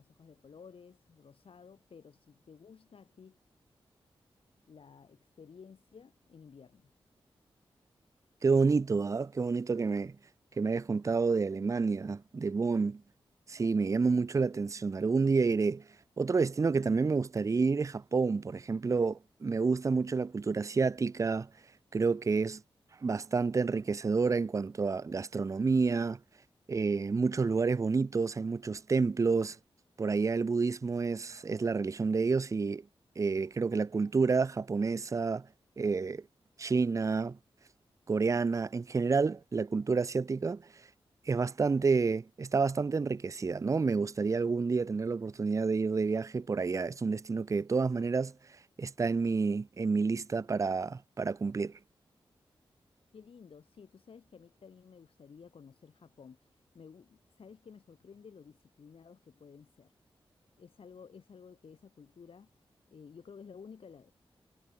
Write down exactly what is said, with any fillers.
las hojas de colores, rosado, pero si te gusta a ti la experiencia en invierno. Qué bonito, ¿ah? Qué bonito que me, que me hayas contado de Alemania, de Bonn. Sí, me llama mucho la atención. Algún día iré. Otro destino que también me gustaría ir es Japón. Por ejemplo, me gusta mucho la cultura asiática. Creo que es bastante enriquecedora en cuanto a gastronomía, eh, muchos lugares bonitos, hay muchos templos. Por allá el budismo es, es la religión de ellos y eh, creo que la cultura japonesa, eh, china, coreana, en general, la cultura asiática es bastante, está bastante enriquecida, ¿no? Me gustaría algún día tener la oportunidad de ir de viaje por allá. Es un destino que de todas maneras está en mi, en mi lista para, para cumplir. Qué lindo, sí, tú sabes que a mí también me gustaría conocer Japón. Me, gu- sabes que me sorprende lo disciplinados que pueden ser. Es algo, es algo que esa cultura, eh, yo creo que es la única, la-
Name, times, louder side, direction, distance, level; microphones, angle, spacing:
voice 1, 0.0-3.4 4.7-6.9 53.1-60.0 60.6-62.5 62.9-64.1, left 6 dB, 75° left, 2.4 m, -54 dB
voice 2, 8.4-10.2 10.6-13.0 13.5-15.8 16.2-21.5 21.9-22.6 23.0-26.2 26.7-29.6 30.0-32.8 33.2-35.5 35.8-36.2 36.6-37.4 38.1-40.6 41.3-48.3 48.8-51.7, right 4 dB, 35° right, 0.4 m, -29 dB
cardioid pair, 55°, 10 cm